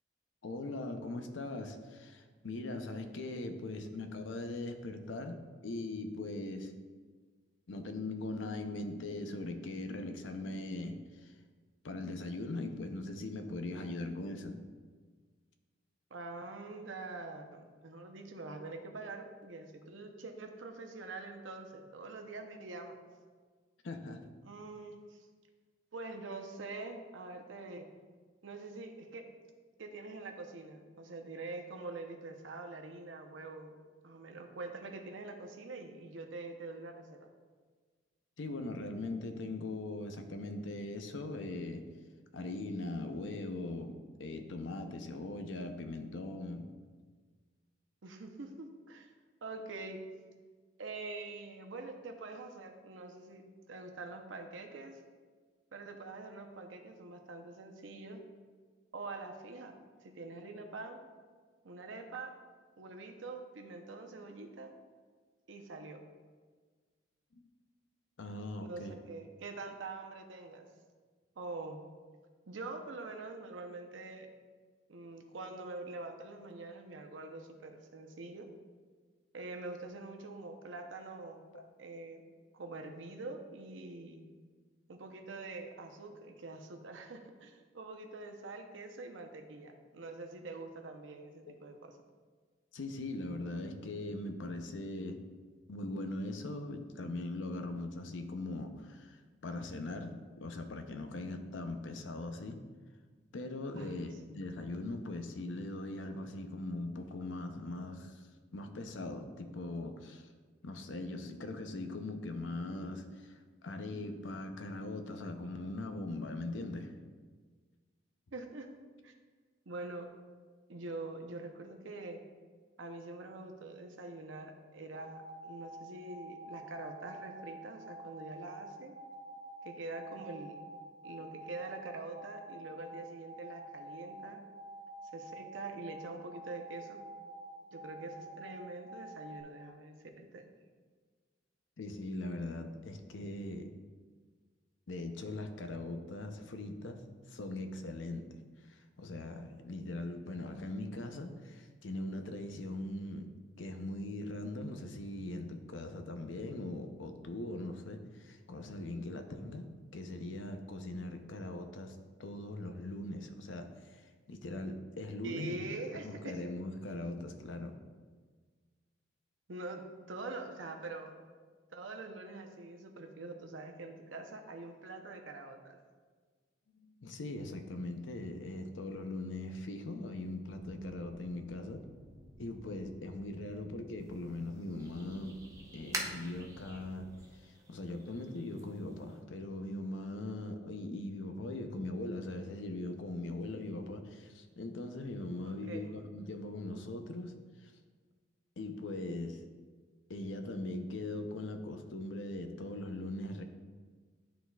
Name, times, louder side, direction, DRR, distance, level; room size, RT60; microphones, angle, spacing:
voice 1, 0.4-5.4 5.6-6.7 7.7-11.3 11.8-14.6 23.8-24.2 38.4-41.9 42.3-46.7 67.4-67.5 68.2-68.9 81.5-81.6 92.7-95.2 95.7-102.6 103.3-108.3 108.5-110.3 110.6-116.9 141.8-143.7 144.9-148.3 148.7-153.3 153.6-165.6 166.0-167.8 176.7-181.8 182.4-185.4 185.7-187.1 187.4-197.3 197.6-197.7 198.6-199.4 200.1-203.4, left 2 dB, 75° left, 7 dB, 0.6 m, -40 dB
voice 2, 3.5-4.1 16.1-23.0 24.4-25.3 25.9-27.9 28.4-29.3 29.8-33.7 34.0-37.3 48.0-49.1 49.4-50.0 50.8-53.4 53.7-55.0 55.7-58.2 58.9-61.0 61.6-62.4 62.8-64.7 65.5-66.0 68.6-70.7 71.4-71.8 72.5-74.3 74.9-78.5 79.3-81.4 81.8-82.2 82.5-84.2 84.9-92.0 103.8-104.5 118.3-118.7 119.0-119.1 119.7-120.1 120.7-122.2 122.8-128.9 129.6-130.6 131.0-134.4 135.1-137.0 137.7-140.4 165.2-166.3 169.5-171.1 171.7-175.8 195.5-196.1, right 3 dB, 85° right, 4 dB, 0.7 m, -45 dB
sound 1, 124.9-139.4, right 1 dB, 50° right, 1.3 m, -48 dB
sound 2, 180.4-187.2, equal, 70° right, 1.2 m, -56 dB
sound 3, 184.0-189.2, right 2 dB, 15° right, 0.7 m, -46 dB
11.0 x 4.0 x 2.3 m, 1.5 s
head